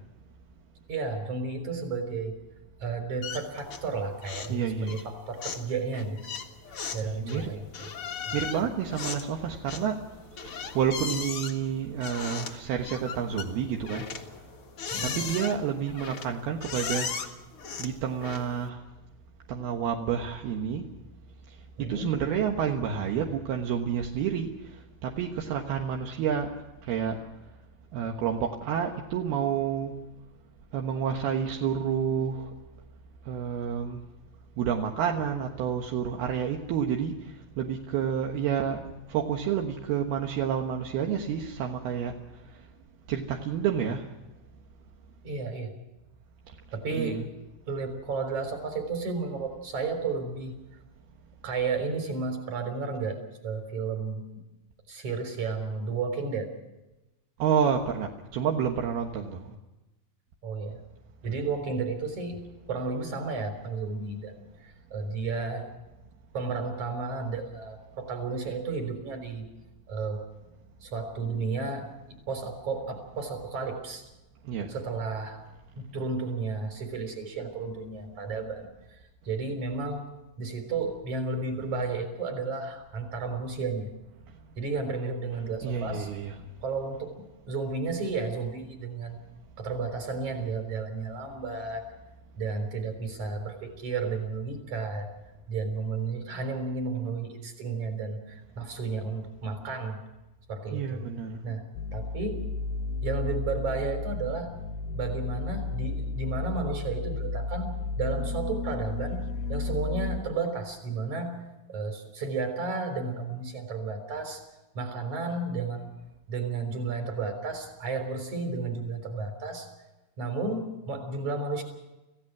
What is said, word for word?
Iya, zombie itu sebagai uh, the third factor lah, kayak iya, sebagai iya. faktor ketiganya gitu dalam cerita itu. Mirip banget nih sama Last of Us, karena walaupun ini uh, seriesnya tentang zombie gitu kan, tapi dia lebih menekankan kepada di tengah tengah wabah ini hmm. itu sebenarnya yang paling bahaya bukan zombinya sendiri, tapi keserakahan manusia. Kayak uh, kelompok A itu mau menguasai seluruh um, gudang makanan atau seluruh area itu. Jadi lebih ke ya fokusnya lebih ke manusia lawan manusianya sih, sama kayak cerita Kingdom ya. Iya iya. Tapi hmm. kalau The Last of Us itu sih menurut saya tuh lebih kayak ini sih Mas, pernah dengar nggak film series yang The Walking Dead? Oh pernah, cuma belum pernah nonton tuh. Oh ya, jadi Walking Dead itu sih kurang lebih sama ya tentang zombie, dan uh, dia pemeran utama uh, protagonisnya itu hidupnya di uh, suatu dunia post apokalips yeah. setelah runtuhnya civilization atau runtuhnya peradaban. Jadi memang di situ yang lebih berbahaya itu adalah antara manusianya. Jadi hampir mirip dengan The Last of Us. Yeah, yeah, yeah. Kalau untuk zombinya sih ya zombie dengan keterbatasannya, dia jalannya lambat dan tidak bisa berpikir dengan logika, dan memenuhi, hanya ingin memenuhi instingnya dan nafsunya untuk makan seperti iya, itu. Benar. Nah, tapi yang lebih berbahaya itu adalah bagaimana di di mana manusia itu diletakkan dalam suatu peradaban yang semuanya terbatas, di mana eh, senjata dengan amunisi yang terbatas, makanan dengan dengan jumlah yang terbatas, air bersih dengan jumlah yang terbatas, namun jumlah manusia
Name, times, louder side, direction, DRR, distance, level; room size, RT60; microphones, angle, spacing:
voice 1, 0.9-2.3 2.8-6.2 6.9-7.9 8.3-8.4 14.9-15.4 21.8-22.1 45.2-45.7 46.7-47.3 47.7-50.6 51.4-54.2 54.9-56.5 60.4-60.8 61.2-62.4 62.7-65.7 66.3-69.4 69.9-70.3 70.8-71.9 72.3-74.0 74.7-75.5 75.8-79.0 79.2-80.1 80.4-83.9 84.6-86.1 86.6-89.2 89.6-91.9 92.4-95.1 95.5-100.0 100.5-101.0 101.4-101.6 101.9-102.4 103.0-104.5 104.9-111.4 111.7-114.4 114.7-115.9 116.3-119.7 120.2-121.6, right 4 dB, 45° right, 6 dB, 5.0 m, -32 dB
sound 1, 3.2-4.0 4.2-4.6 4.9-18.7, left 6 dB, 50° left, 1.8 m, -37 dB
voice 2, 4.5-5.1 7.0-7.5 8.3-10.1 10.3-14.1 15.0-17.1 17.8-18.8 19.5-20.9 21.5-26.5 26.8-27.2 27.9-30.0 30.7-32.5 33.3-34.0 34.6-42.7 43.1-44.1 46.9-47.3 57.4-59.5 74.4-74.8 85.3-86.4 100.7-101.4, right 8 dB, 75° right, 2 dB, 3.3 m, -29 dB
sound 2, 101.8-110.2, left 3 dB, 85° left, 3.0 m, -33 dB
28.5 x 16.0 x 6.1 m, 1.0 s
omnidirectional pair, 4.6 m